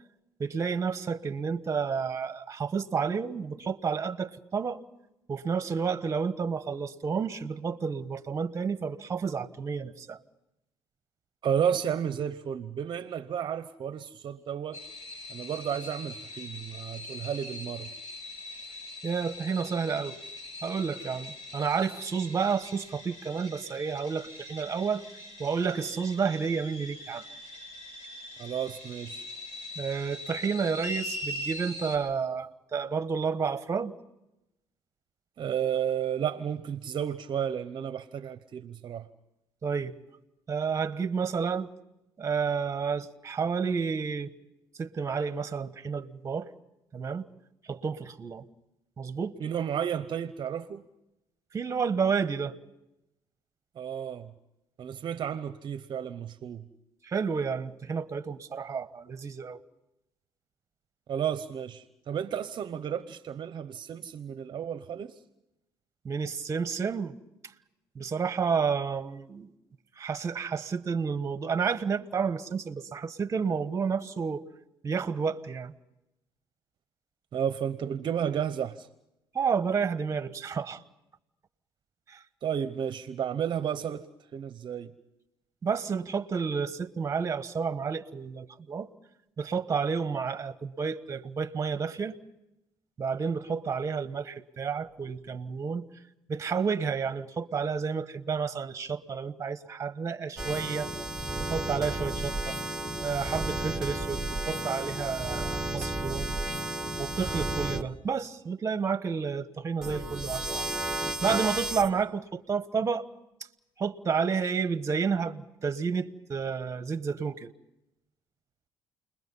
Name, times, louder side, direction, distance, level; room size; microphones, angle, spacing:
voice 1, 0.4-4.8 5.3-10.2 19.0-20.2 20.6-25.0 25.4-27.2 29.8-33.9 39.6-39.9 40.5-41.7 42.2-44.3 44.8-46.5 46.9-47.3 47.7-48.4 49.0-49.4 51.5-52.5 57.0-59.6 66.0-67.2 67.9-69.5 70.0-74.4 74.8-75.7 79.3-80.8 82.1-82.2 85.6-88.9 89.4-92.2 93.0-95.9 96.3-100.9 101.4-102.6 103.0-106.3 107.0-110.7 111.2-113.0 113.8-117.5, right 5 dB, 30° right, 1.2 m, -30 dB
voice 2, 11.4-14.8 15.3-17.9 28.4-29.3 35.4-39.1 49.4-50.8 53.8-54.3 54.8-56.7 61.1-65.1 77.3-78.9 82.4-84.1 84.3-84.9, right 8 dB, 50° right, 0.9 m, -32 dB
sound 1, 14.7-32.0, left 2 dB, 75° left, 7.8 m, -42 dB
sound 2, 100.4-107.8 109.8-111.9, right 2 dB, 5° right, 1.6 m, -33 dB
30.0 x 21.5 x 5.5 m
cardioid pair, 105°, 10 cm